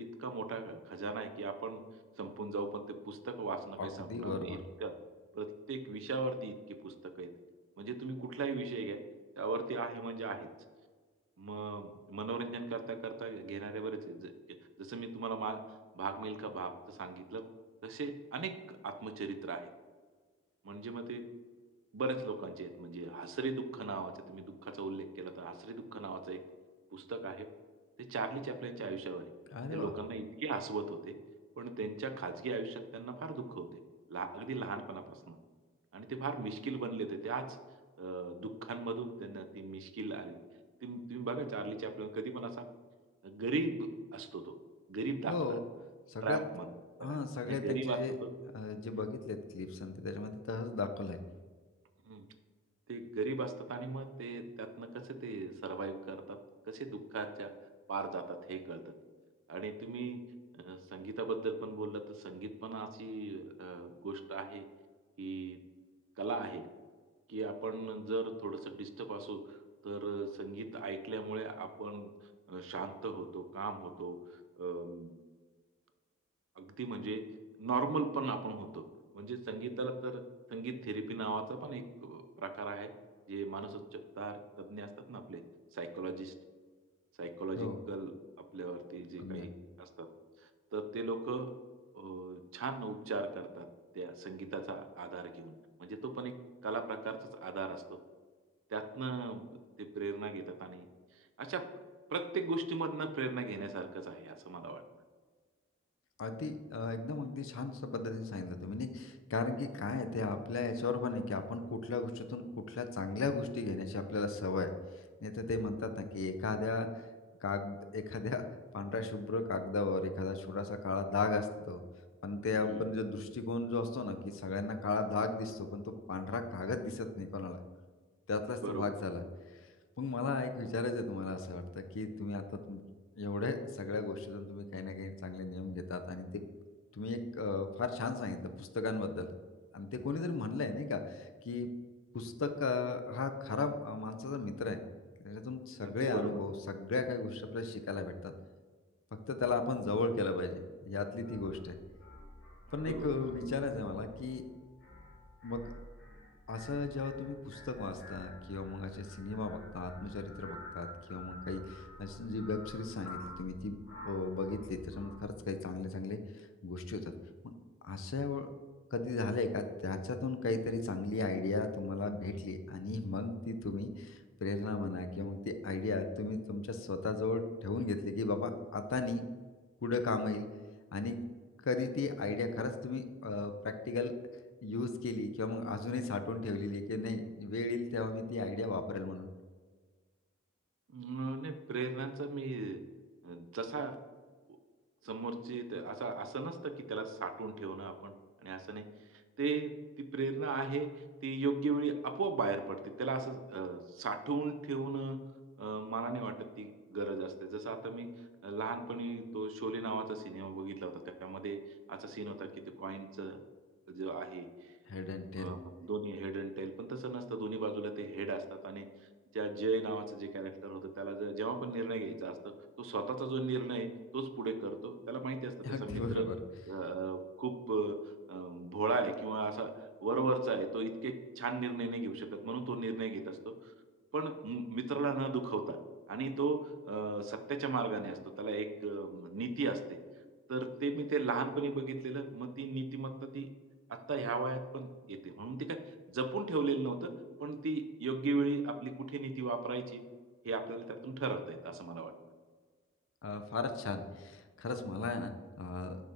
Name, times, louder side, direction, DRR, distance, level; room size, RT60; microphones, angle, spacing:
voice 1, 0.0-1.8 2.2-4.9 5.3-6.5 6.8-7.3 7.8-9.0 9.4-10.5 11.4-15.6 15.9-17.4 17.8-19.7 20.6-21.2 21.9-26.4 26.9-27.5 28.0-29.3 29.7-31.1 31.6-33.8 34.1-35.4 35.9-37.6 38.0-40.4 40.8-42.7 43.2-44.5 44.9-45.6 46.2-46.7 47.0-48.3 52.1-52.3 52.9-56.4 56.7-57.5 57.9-58.9 59.5-60.2 60.5-64.7 65.2-65.6 66.2-66.7 67.3-72.1 72.5-74.2 74.6-75.2 76.6-77.2 77.6-78.8 79.1-80.2 80.5-82.9 83.3-85.4 85.7-86.3 87.2-89.5 89.8-90.1 90.7-91.5 91.9-93.7 93.9-95.5 95.8-96.3 96.6-98.0 98.7-99.5 99.8-100.9 101.4-101.7 102.1-104.8 122.6-122.8 128.6-128.9 145.8-146.4 152.8-153.2 190.9-192.8 193.2-194.0 195.0-198.1 198.4-198.8 199.4-200.9 201.2-205.2 205.6-208.1 208.4-211.6 211.9-213.4 213.9-214.5 215.4-218.9 219.3-225.5 225.8-226.3 226.7-228.0 228.3-233.6 234.1-235.8 236.1-240.0 240.5-243.5 243.9-245.8 246.1-247.1 247.4-250.0 250.4-252.1, right 3 dB, 80° right, 9 dB, 0.5 m, -37 dB
voice 2, 3.8-4.6 29.5-29.9 45.3-45.6 46.1-46.4 47.0-48.1 48.5-51.2 87.6-87.8 89.2-89.5 106.2-114.7 115.2-116.9 117.4-118.4 118.7-121.8 122.2-127.6 128.3-129.2 130.0-132.8 133.2-136.4 136.9-139.3 139.7-141.7 142.1-144.8 145.2-148.3 149.3-151.8 152.7-154.4 155.4-155.6 156.5-163.8 164.0-166.2 166.6-167.0 167.4-167.5 167.8-168.5 168.9-179.3 179.8-180.5 180.9-181.2 181.6-184.1 184.6-189.3 214.9-215.5 225.6-226.3 253.2-256.0, left 3 dB, 80° left, 9 dB, 0.5 m, -36 dB
sound 1, 151.2-165.2, left 1 dB, 60° left, 1.5 m, -50 dB
6.4 x 3.4 x 5.3 m, 1.4 s
head